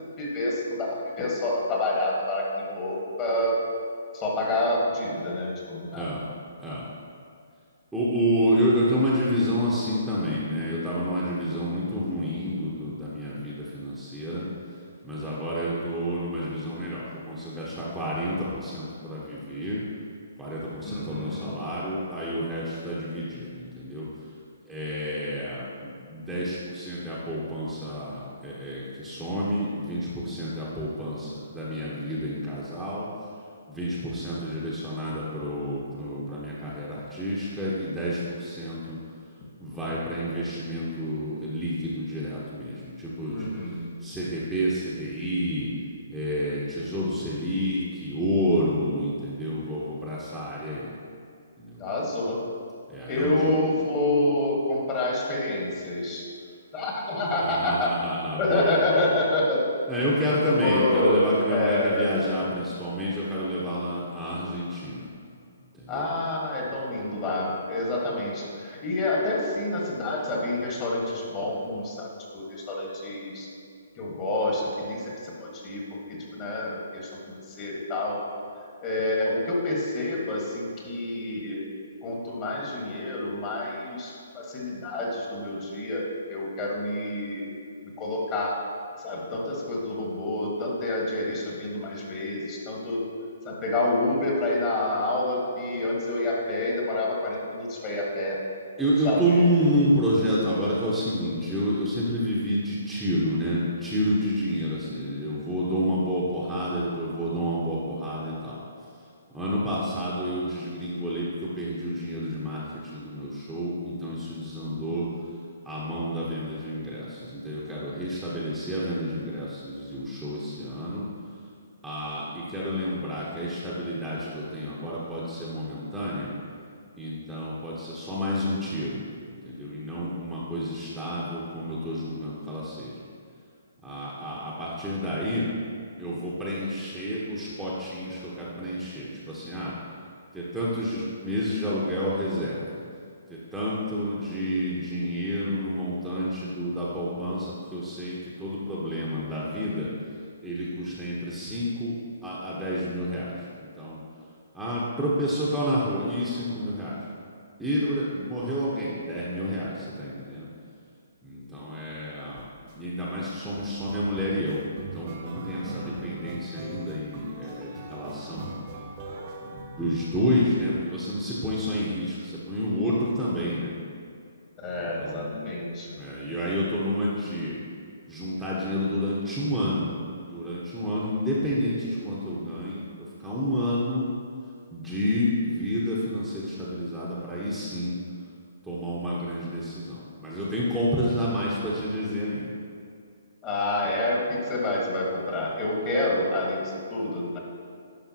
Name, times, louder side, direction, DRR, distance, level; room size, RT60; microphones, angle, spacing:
voice 1, 0.2-3.6 4.1-6.1 20.8-21.6 43.3-43.9 51.8-52.4 53.1-56.3 56.7-57.9 58.4-59.7 60.4-62.1 65.9-72.1 72.3-73.5 74.0-78.2 78.8-81.7 82.0-87.5 87.8-88.6 89.0-93.0 93.4-98.4 99.0-99.5 114.7-115.2 165.6-166.0 174.6-176.0 193.4-197.4, left 1 dB, 25° left, -3 dB, 1.6 m, -28 dB
voice 2, 5.9-6.2 6.6-6.8 7.9-14.5 15.0-19.8 20.4-24.1 24.6-33.1 33.7-39.0 39.6-45.7 46.1-50.9 51.6-51.9 52.9-53.5 57.4-59.2 59.9-65.1 65.8-66.1 98.8-108.6 109.3-115.1 115.6-121.1 121.8-126.3 127.0-133.1 133.8-135.5 136.0-139.8 140.3-142.8 143.3-149.9 150.4-152.0 152.2-154.0 154.5-157.0 157.6-160.5 161.2-162.5 162.8-168.5 169.4-173.7 174.7-175.4 175.9-177.5 178.1-179.9 180.2-182.9 183.2-184.1 184.7-188.0 188.6-192.6, equal, 5° right, -8 dB, 1.1 m, -29 dB
sound 1, 162.4-162.8 163.3-170.5, right 3 dB, 35° right, 0.8 m, -41 dB
10.5 x 5.4 x 2.9 m, 2.4 s
figure-of-eight pair, 130°, 0 cm